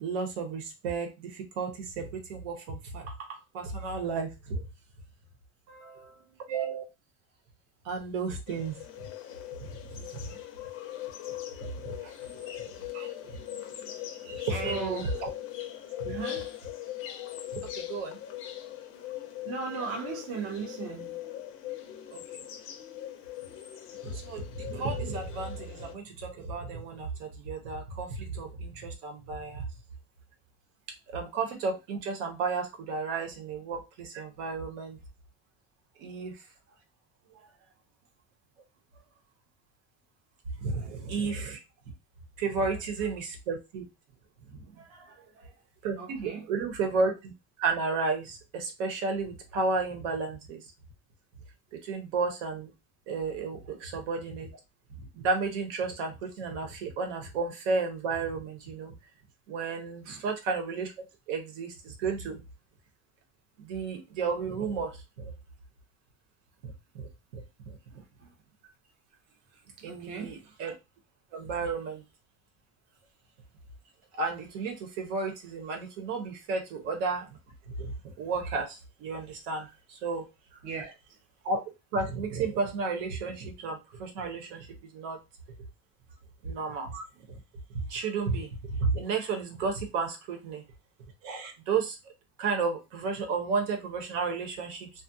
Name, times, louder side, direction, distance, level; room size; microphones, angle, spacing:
voice 1, 0.0-4.6 6.5-6.8 7.8-8.8 10.1-10.3 11.6-12.1 12.9-13.1 14.2-15.3 16.0-16.1 17.5-18.2 22.1-22.2 24.0-29.7 31.1-35.0 36.0-36.4 40.6-41.6 42.4-43.9 44.5-44.6 45.8-47.3 47.6-50.6 51.7-52.7 53.1-54.5 55.1-58.9 59.5-60.9 61.3-62.4 63.6-65.3 66.6-67.8 69.8-70.7 71.3-72.0 74.1-77.3 77.7-80.2 81.4-81.6 81.9-84.7 84.9-85.2 86.4-87.0 87.3-87.4 87.7-90.6 91.2-92.0 92.4-94.9, right 4 dB, 90° right, 0.9 m, -33 dB
voice 2, 5.7-6.2 9.9-10.4 12.2-12.3 13.7-13.8 14.5-15.1 16.0-16.5 19.4-21.1 37.3-37.5 40.7-41.2 44.8-45.5 46.0-46.5 60.0-60.3 69.8-70.4 80.6-80.9, right 5 dB, 50° right, 0.6 m, -39 dB
sound 1, 8.5-25.9, left 13 dB, 40° left, 0.4 m, -40 dB
2.5 x 2.0 x 2.6 m
cardioid pair, 160°, 35 cm